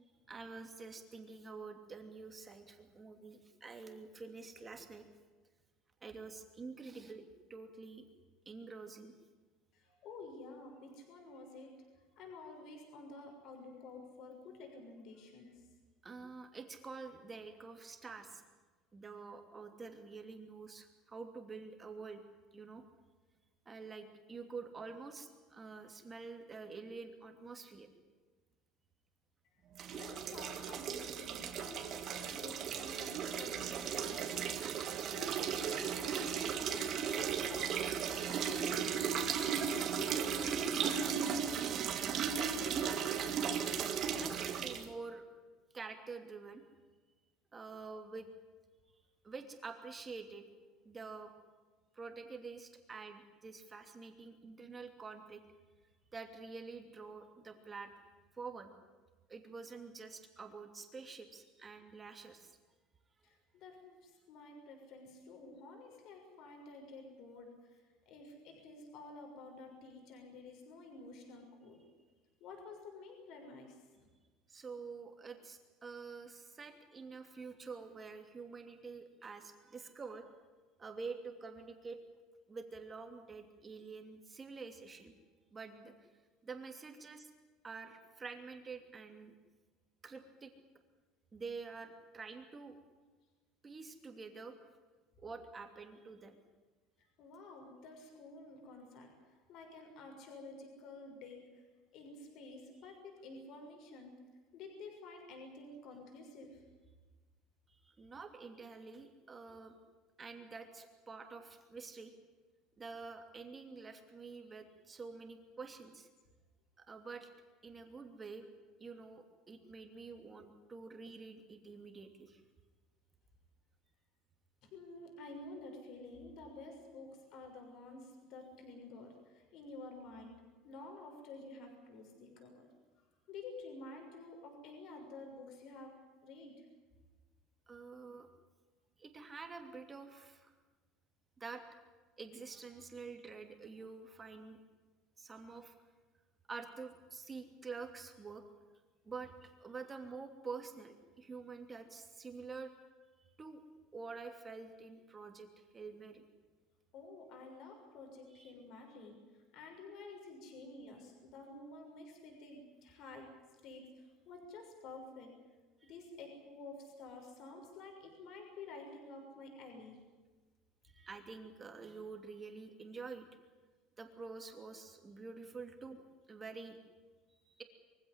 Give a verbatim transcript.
I was just thinking about the new sci-fi movie I finished last night. It was incredibly, totally engrossing. Oh, yeah, which one was it? I'm always on the lookout for good recommendations. Uh, it's called The Echo of Stars. The author really knows how to build a world, you know. Uh, like you could almost uh, smell the alien atmosphere. That sounds amazing. I'm always on the lookout for sci fi that actually makes me think. I try to be more character driven, uh, with which appreciated the protagonist had this fascinating internal conflict that really drove the plot forward. It wasn't just about spaceships and lashes. That's my preference too. Honestly, I find I get bored if it is all about a teach and there is no emotional core. What was the main premise? So it's uh, set in a future where humanity has discovered a way to communicate with a long dead alien civilization, but the, the messages are fragmented and cryptic. They are trying to piece together what happened to them. Wow, that's cool concept. Like an archaeological dig in space but with information. Did they find anything conclusive? Not entirely, uh, and that's part of mystery. The ending left me with so many questions, uh, but in a good way, you know, it made me want to reread it immediately. Hmm, I know that feeling. The best books are the ones that linger in your mind long after you have closed the cover. Did it remind you of any other books you have read? Uh, it had a bit of that existential dread you find some of Arthur C. Clarke's work, but with a more personal, human touch similar to what I felt in Project Hail Mary. Oh, I love Project Hail Mary. Andy Weir is a genius. The humor mixed with the high stakes was just perfect. This Echo of Stars sounds like it might be writing up my alley. I think uh, you would really enjoy it. The prose was beautiful too, very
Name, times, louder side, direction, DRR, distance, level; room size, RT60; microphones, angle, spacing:
voice 1, 0.3-5.1 6.0-7.2 7.5-8.0 8.4-9.1 16.0-18.4 18.9-22.2 22.5-22.8 23.7-27.9 39.7-39.8 44.1-45.2 45.7-46.6 47.5-48.3 49.2-50.4 50.8-51.3 51.9-55.4 56.1-57.9 58.3-58.7 59.3-62.6 74.5-80.3 80.8-82.0 82.5-85.1 85.5-85.9 86.4-87.3 87.6-89.3 90.0-90.5 91.3-92.8 93.6-94.6 95.2-96.4 102.8-102.9 107.7-109.7 110.2-112.1 112.8-116.1 116.8-117.3 117.6-118.5 118.8-122.4 137.7-138.3 139.0-140.5 141.4-141.6 142.2-144.6 145.2-145.7 146.5-148.4 149.0-152.7 153.4-153.6 153.9-155.5 155.7-156.2 158.3-158.5 165.8-165.9 170.8-173.3 174.0-176.0 176.3-176.8 177.3-177.6, right 4 dB, 15° right, 6 dB, 2.8 m, -48 dB
voice 2, 9.7-11.7 12.1-15.6 29.9-34.9 35.1-36.8 37.3-39.4 39.8-41.0 63.2-71.8 72.4-73.8 97.2-101.6 101.9-104.2 104.5-106.6 124.6-132.6 133.3-136.7 156.9-159.2 159.5-163.3 163.6-165.3 165.9-170.0, left 3 dB, 50° left, 3 dB, 6.5 m, -51 dB
sound 1, 29.8-44.9, right 7 dB, 35° right, 2.2 m, -36 dB
24.0 x 16.0 x 9.8 m, 1.4 s
cardioid pair, 165°, 0 cm